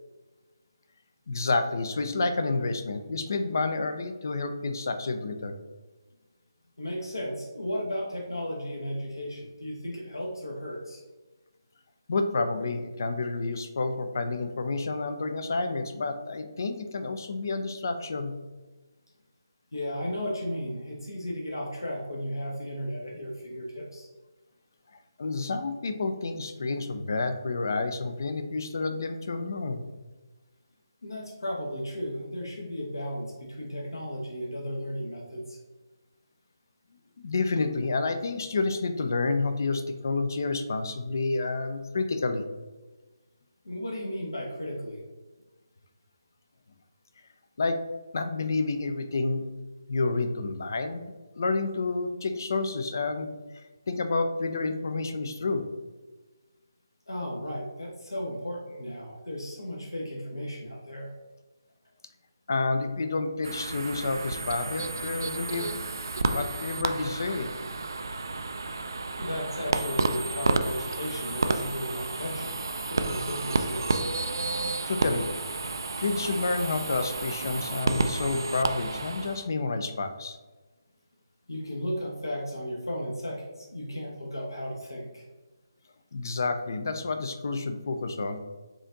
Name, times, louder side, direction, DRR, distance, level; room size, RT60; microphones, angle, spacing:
voice 1, 1.3-5.5 12.1-18.3 25.2-29.8 37.2-42.4 47.6-47.8 48.1-49.5 49.9-51.0 51.4-55.6 62.5-65.8 66.2-67.5 74.9-75.3 76.0-80.4 86.1-88.4, left 3 dB, 55° left, 7 dB, 0.4 m, -29 dB
voice 2, 6.8-11.0 19.7-24.1 31.0-35.6 43.6-45.0 57.1-61.1 67.0-67.1 68.1-68.2 68.7-68.9 69.2-74.0 81.5-85.2, equal, 75° left, -1 dB, 0.9 m, -35 dB
sound 1, 63.4-79.5, right 3 dB, 60° right, 0.4 m, -31 dB
4.9 x 2.5 x 3.8 m, 1.2 s
figure-of-eight pair, 150°, 2 cm